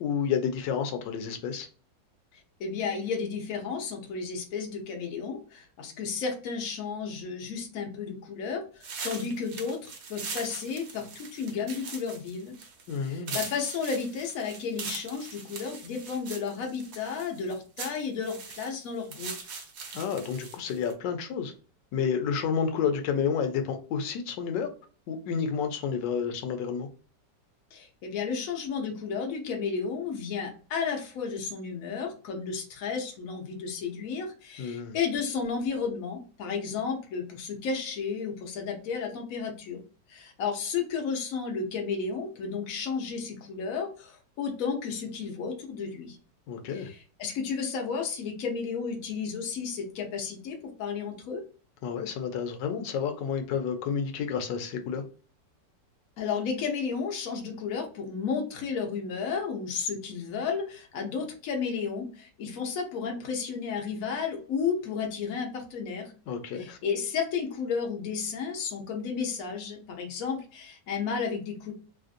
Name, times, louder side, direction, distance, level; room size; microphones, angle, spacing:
voice 1, 0.0-1.7 12.9-13.4 19.9-21.5 21.9-24.7 25.1-26.9 34.6-35.0 46.5-46.9 51.8-55.0 66.3-66.8, left 7 dB, 90° left, 1.3 m, -30 dB
voice 2, 2.6-12.6 13.0-19.3 27.7-39.8 40.1-46.2 46.7-51.4 56.2-66.1 66.5-71.7, left 5 dB, 60° left, 1.1 m, -33 dB
walking the leaves, 8.8-20.9, right 5 dB, 60° right, 1.1 m, -41 dB
3.2 x 2.5 x 2.4 m
omnidirectional pair, 1.9 m